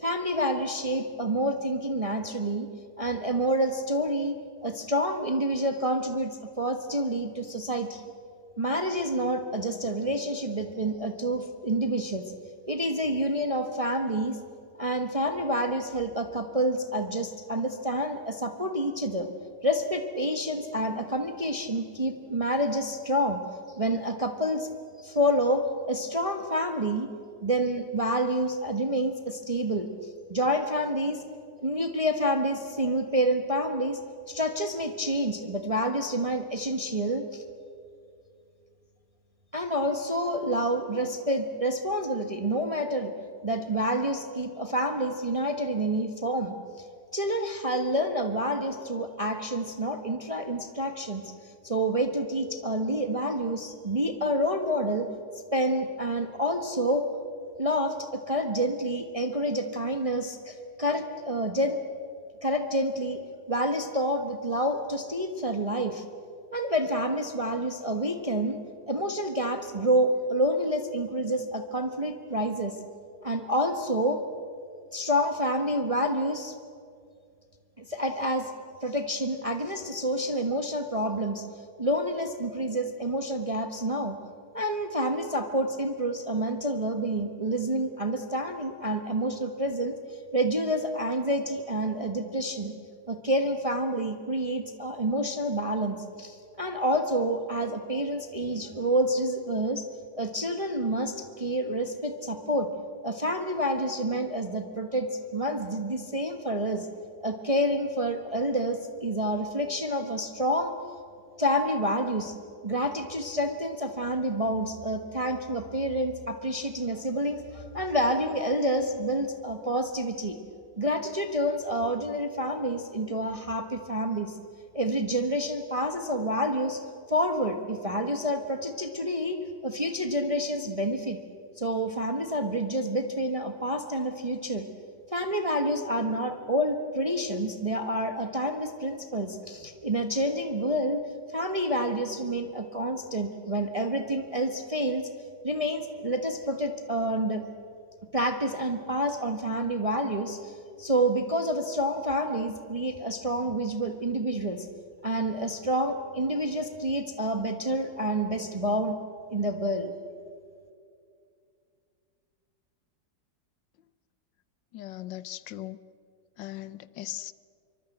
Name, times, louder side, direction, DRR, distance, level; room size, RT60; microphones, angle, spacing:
voice 1, 0.0-2.7 3.0-4.4 4.6-8.0 8.6-12.2 12.7-14.4 14.8-19.3 19.6-23.4 23.8-24.7 25.0-27.1 27.4-31.2 31.6-34.0 34.3-37.4 39.5-43.1 43.4-46.8 47.1-55.1 55.5-57.0 57.4-61.8 62.4-63.2 63.5-66.0 66.5-68.6 68.9-72.8 73.2-74.2 74.9-76.5 77.8-78.5 78.8-81.5 81.8-84.2 84.5-92.7 93.1-99.9 100.1-102.7 103.0-106.9 107.2-110.7 111.4-112.3 112.6-120.4 120.8-124.4 124.7-126.8 127.1-131.2 131.6-134.7 135.1-141.0 141.3-145.0 145.4-147.4 148.1-150.5 150.8-154.7 155.0-159.0 159.3-159.9, equal, 20° right, 6 dB, 1.2 m, -28 dB
voice 2, 164.7-165.8 166.4-167.3, left 14 dB, 85° left, 16 dB, 1.5 m, -38 dB
26.5 x 24.5 x 8.0 m, 2.4 s
omnidirectional pair, 1.9 m